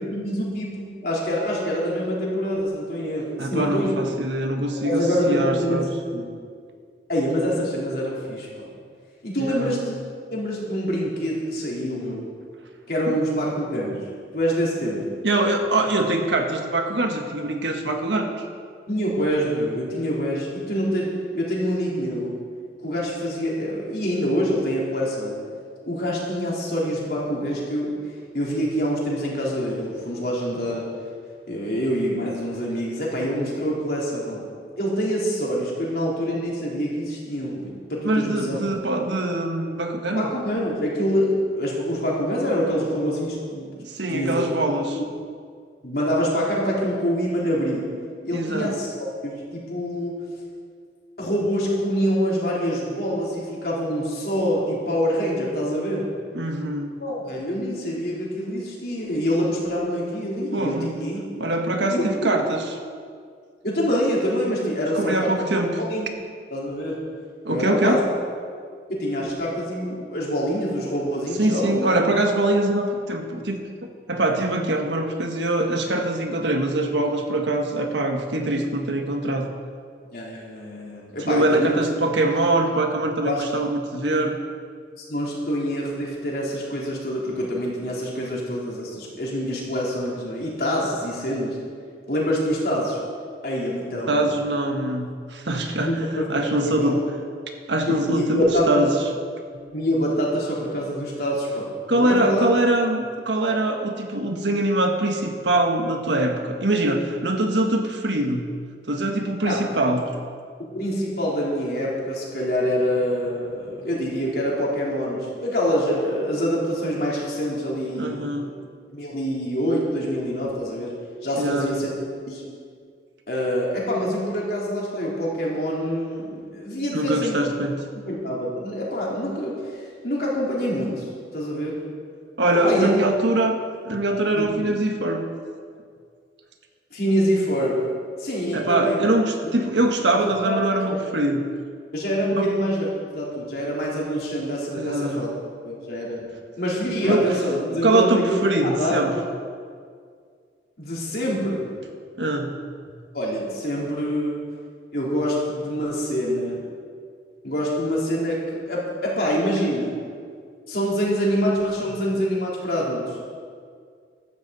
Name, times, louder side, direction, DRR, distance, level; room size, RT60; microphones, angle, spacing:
voice 1, 0.0-3.9 4.8-5.8 6.1-6.3 7.1-8.7 9.2-9.9 10.3-12.3 12.9-14.1 14.3-15.1 18.9-22.3 22.8-25.3 25.8-28.0 28.3-30.8 31.5-34.5 34.8-38.6 40.2-43.7 44.1-44.5 44.9-45.0 45.8-47.9 48.2-50.1 51.2-56.1 57.0-61.2 61.9-62.1 63.6-65.5 65.8-66.1 66.5-67.0 67.5-68.0 68.9-72.0 80.1-81.8 83.2-83.4 85.0-91.6 92.1-93.0 93.4-94.3 95.8-96.4 96.6-97.0 97.9-98.9 99.7-102.5 109.4-109.6 110.6-118.5 118.9-120.9 121.2-121.9 122.3-122.4 123.3-127.4 128.1-131.0 131.3-131.8 132.6-133.0 134.3-134.8 136.9-137.8 138.2-139.0 140.2-141.0 141.9-145.3 145.6-146.3 146.6-149.1 150.8-151.7 153.1-154.4 154.9-156.6 157.4-158.4 158.7-159.9 160.7-163.3, equal, 55° left, -5 dB, 3.8 m, -25 dB
voice 2, 3.4-5.9 9.4-9.8 15.2-18.5 38.0-40.3 43.8-45.0 48.3-48.7 56.3-57.0 60.5-60.9 61.4-62.6 64.9-65.8 67.4-68.0 71.4-73.6 74.1-79.5 81.2-84.4 94.1-96.9 97.7-98.4 98.7-98.9 101.9-108.5 108.9-110.1 118.0-118.5 121.4-121.8 126.9-127.8 132.4-135.2 138.5-141.4 142.3-142.5 144.8-145.2 147.0-147.3 147.8-149.1 152.2-152.5, right 1 dB, 85° right, 4 dB, 1.5 m, -23 dB
15.5 x 12.5 x 4.2 m, 2.1 s
head